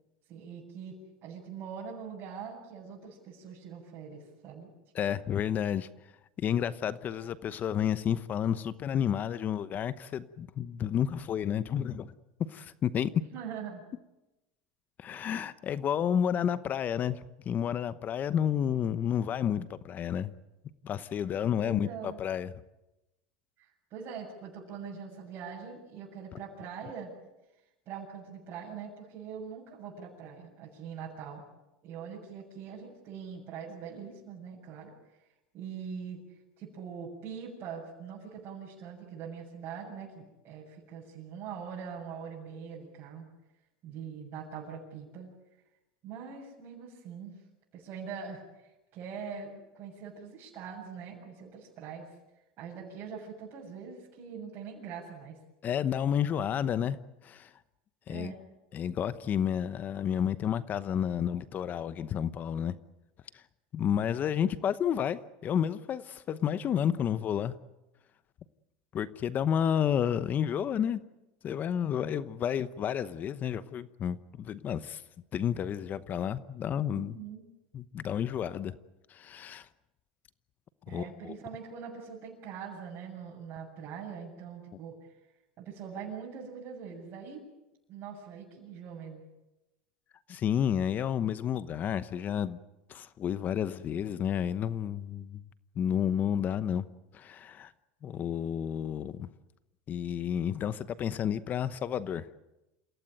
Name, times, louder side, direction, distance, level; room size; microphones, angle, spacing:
voice 1, 0.3-4.7 13.3-13.8 21.6-22.2 23.6-27.1 27.9-31.4 31.8-34.9 35.5-36.2 36.6-43.3 43.8-45.3 46.0-47.4 47.7-52.1 52.6-55.4 58.1-58.4 76.9-77.4 80.9-85.1 85.6-87.4 87.9-89.3, right 6 dB, 45° right, 7.3 m, -43 dB
voice 2, 4.9-5.9 6.4-12.1 12.5-13.1 15.0-20.3 20.8-22.5 55.6-57.5 58.1-58.3 58.7-62.7 63.3-63.4 63.7-67.5 68.9-71.0 71.4-75.0 75.3-77.2 77.7-78.8 79.1-79.7 80.9-81.3 90.3-92.6 92.9-95.4 95.8-96.8 97.1-97.7 98.0-99.3 99.9-102.3, left 9 dB, 35° left, 0.9 m, -31 dB
28.0 x 16.5 x 9.2 m
supercardioid pair, 115°, 5 cm